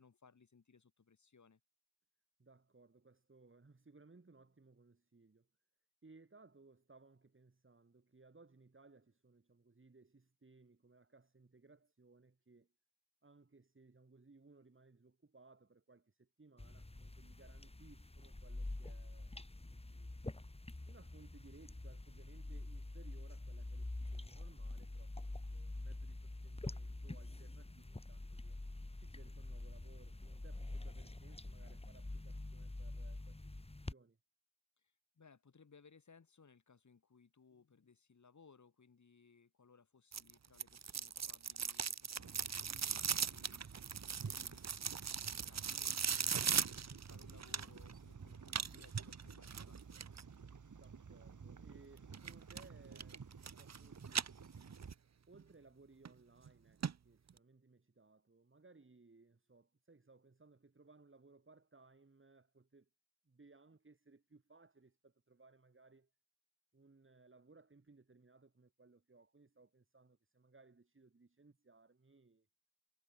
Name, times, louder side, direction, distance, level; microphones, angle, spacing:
voice 1, 0.0-1.6 34.8-49.8, left 5 dB, 75° left, 4.5 m, -65 dB
voice 2, 2.4-5.5 6.0-12.7 13.2-20.1 20.9-28.6 29.0-34.2 50.7-54.6 55.3-62.9 63.2-66.1 66.7-72.5, right 3 dB, 45° right, 7.1 m, -64 dB
sound 1, 16.6-33.9, left 2 dB, 20° left, 2.4 m, -46 dB
sound 2, 40.1-47.9 48.5-50.2 52.1-52.6 53.0-53.8 54.1-54.9 55.3-55.4 56.0-56.1 56.5-56.6 56.8-56.9 57.3-57.4, right 7 dB, 65° right, 0.8 m, -39 dB
sound 3, 42.2-54.9, right 5 dB, 90° right, 3.8 m, -52 dB
wide cardioid pair, 105°, 29 cm